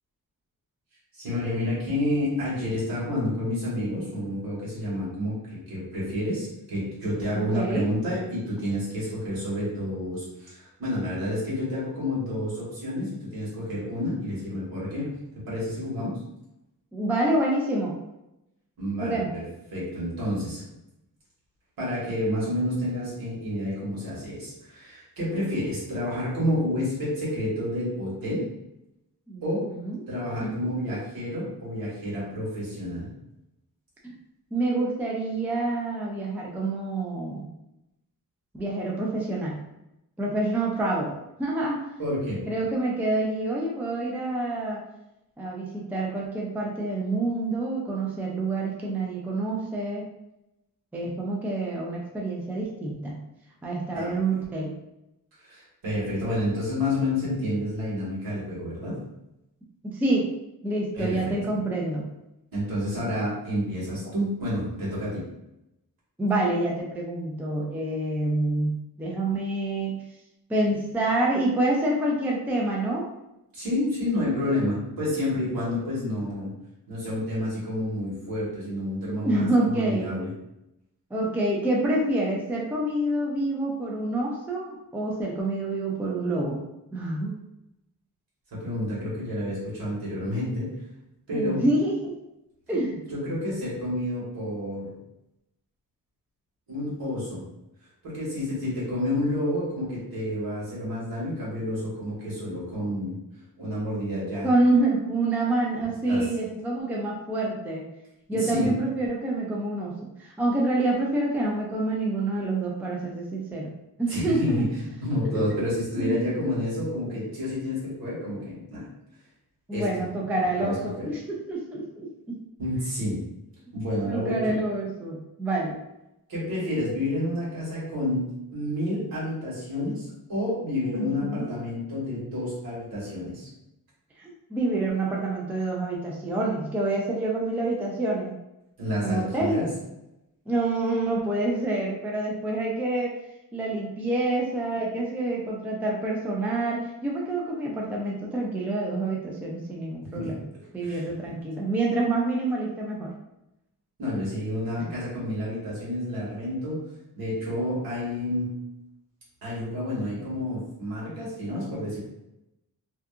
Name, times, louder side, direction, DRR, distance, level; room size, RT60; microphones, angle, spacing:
voice 1, 1.1-15.2 15.5-16.2 18.8-19.4 19.7-20.6 21.8-28.5 29.4-29.7 30.1-33.1 42.0-42.4 53.9-54.2 55.4-59.0 60.9-61.6 62.5-65.2 73.5-76.5 76.9-80.3 88.5-90.7 91.3-91.7 93.1-95.0 96.7-97.4 98.0-103.2 103.6-104.5 106.1-106.2 108.4-108.7 114.1-118.9 119.7-119.9 120.6-120.7 122.6-123.2 123.7-124.5 126.3-133.5 138.8-139.7 150.1-150.3 150.8-151.3 154.0-156.8 157.1-158.5 159.4-162.0, left 1 dB, 75° right, -7 dB, 1.5 m, -29 dB
voice 2, 7.3-7.9 16.9-18.0 19.0-19.3 29.3-30.0 30.4-30.5 34.0-34.1 34.5-37.5 38.5-39.6 40.2-41.9 42.5-44.8 45.4-50.0 50.9-53.2 53.6-54.7 59.8-60.3 60.6-62.1 66.2-69.9 70.5-73.1 79.2-80.1 81.1-87.4 91.3-92.1 92.7-93.0 104.4-107.8 108.3-113.7 114.0-114.7 115.3-115.4 116.0-116.3 119.7-122.4 124.1-125.8 130.9-131.5 134.2-138.4 139.0-139.6 140.5-143.1 143.5-150.4 150.7-153.1 154.8-154.9, right 2 dB, 5° right, -3 dB, 0.3 m, -27 dB
2.7 x 2.4 x 2.3 m, 0.88 s
wide cardioid pair, 160°, 36 cm